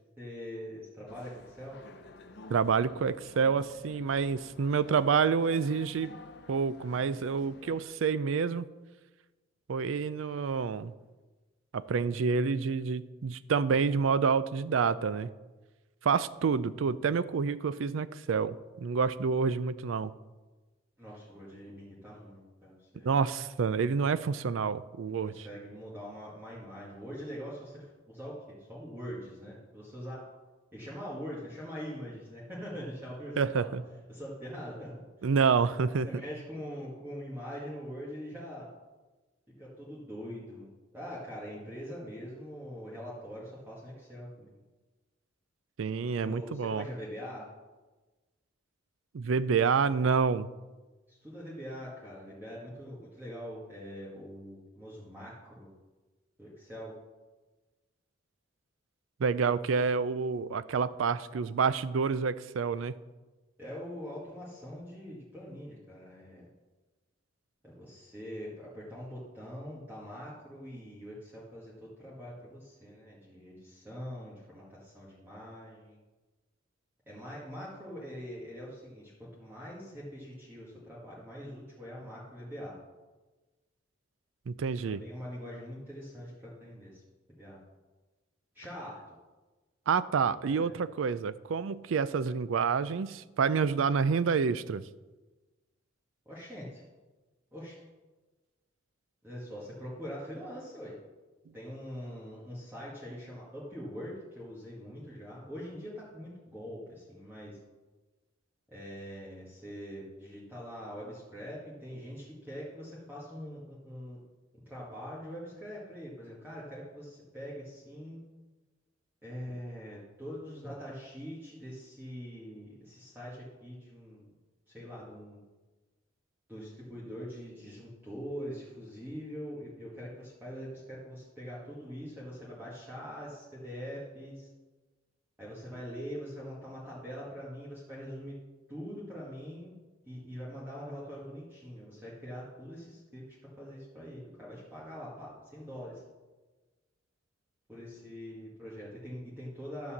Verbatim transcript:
Você trabalha com Excel? Trabalho com Excel assim, mas no meu trabalho exige pouco, mas eu- o que eu sei mesmo foi no... Aprendi ele de, de- de- também de modo autodidata, né? Faço tudo, tudo. Até meu currículo eu fiz no Excel. Não gosto do Word muito, não. Nossa, o Word me irrita muito, cara. Você Nossa, ele não é funcional, o Word. consegue mudar uma, uma imagem. O Word é legal se você usar o quê? Só words, né? Se você usar. Ele chama words, não chama images, né? Já ouviu essa, essa piada? Não. Você mexe com, com imagem no Word, ele já fica todo doido. Ah, cara, a empresa mesmo, o relatório só faço no Excel também. Sim, é Ô, muito você manja bom. V B A? V B A, não. Estuda V B A, cara. V B A é muito, muito legal. É o famoso macro do Excel. Legal, que é o, aquela parte que os bastidores do Excel, né? É o, a automação de, de planilha, cara. É, é você apertar um botão, dar macro e o Excel fazer todo o trabalho para você, né? De edição, de formatação de imagem. É mai- o macro, ele, ele é o seguinte, quanto mais repetitivo é o seu trabalho, mais útil é a macro V B A. Entendi. Também é uma linguagem muito interessante para aprender, assim, V B A. Chato. Ah, tá. E outra coisa, como que essas linguagens vai me ajudar na renda extra? Oxente. Oxe. É só você procurar freelance, ué. Tem um, um site aí que chama Upwork, que eu usei muito já. Hoje em dia tá com muito golpe, assim, mas é, você digita lá web scraping, tem gente que quer que você faça um, um, um- um trabalho de web scrap para ele. Por exemplo, cara, eu quero que você pegue assim é, todos os datasheets desse, desse site aqui de um, sei lá, de um do distribuidor de disjuntores, de fusível. e Eu quero que você faz o webscrap para você pegar tudo isso, aí você vai baixar esses P D Fs, aí você vai ler, você vai montar uma tabela para mim, você vai resumir tudo para mim e, e vai mandar um relatório bonitinho. Você vai criar todo esse script para fazer isso para ele. O cara vai te pagar lá, pá, cem dólares por esse projeto. E tem, e tem toda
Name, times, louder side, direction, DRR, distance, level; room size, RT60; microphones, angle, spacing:
voice 1, 0.2-1.8 21.0-23.2 25.1-30.3 30.7-33.6 34.1-34.9 36.0-38.7 39.6-44.6 46.2-47.5 51.1-55.7 56.4-56.9 63.6-66.5 67.6-76.0 77.1-82.8 84.8-87.0 87.4-87.6 88.5-89.2 90.4-90.8 96.3-96.8 97.5-97.8 99.2-101.0 101.5-107.6 108.7-114.2 114.7-118.2 119.2-124.3 124.7-125.4 126.5-134.5 135.4-138.3 138.7-139.7 140.0-146.0 147.7-149.9, equal, 10° right, -7 dB, 1.9 m, -43 dB
sound 1, 1.1-7.8, left 3 dB, 55° left, 0.7 m, -52 dB
voice 2, 2.5-6.1 6.5-8.6 9.7-10.9 11.7-15.3 16.0-20.1 23.0-25.5 33.4-33.8 35.2-36.1 45.8-46.8 49.1-50.5 59.2-62.9 84.5-85.0 89.9-94.8, right 5 dB, 80° right, 16 dB, 0.4 m, -28 dB
12.5 x 4.2 x 7.2 m, 1.2 s
head